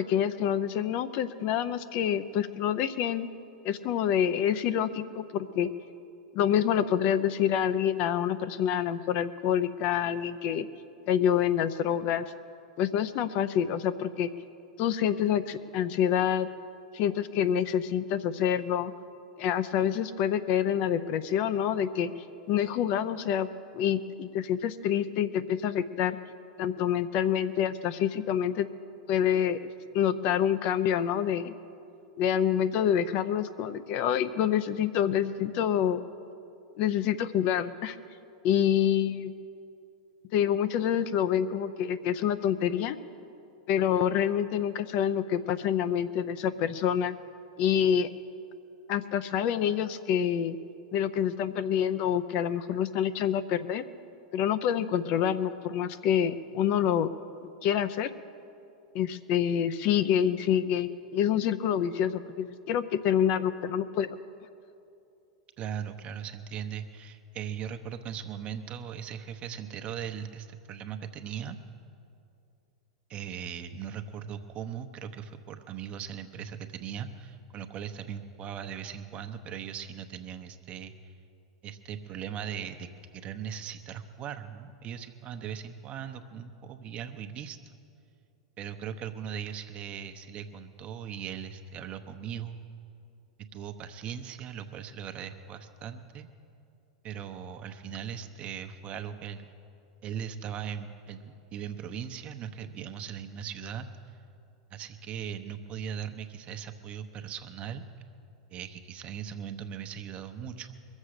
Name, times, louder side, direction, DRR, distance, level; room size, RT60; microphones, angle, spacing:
voice 1, 0.0-3.3 3.6-5.7 6.3-10.7 11.1-12.3 12.8-14.3 14.8-16.5 16.9-18.9 19.4-22.1 22.5-23.5 23.7-26.2 26.6-28.7 29.1-29.6 29.9-31.5 32.2-36.0 36.8-38.0 38.4-39.3 40.3-43.0 43.7-47.2 47.6-48.1 48.9-50.6 50.9-53.8 54.3-57.1 57.6-58.1 58.9-64.1, left 9 dB, 50° left, 11 dB, 0.6 m, -27 dB
voice 2, 65.6-71.6 73.1-81.1 81.6-87.6 88.6-92.6 93.5-96.3 97.0-99.5 100.0-103.9 104.7-107.8 108.5-110.8, right 8 dB, 40° right, 7 dB, 0.9 m, -39 dB
22.0 x 7.4 x 6.6 m, 2.6 s
hypercardioid pair, 100°, 3 cm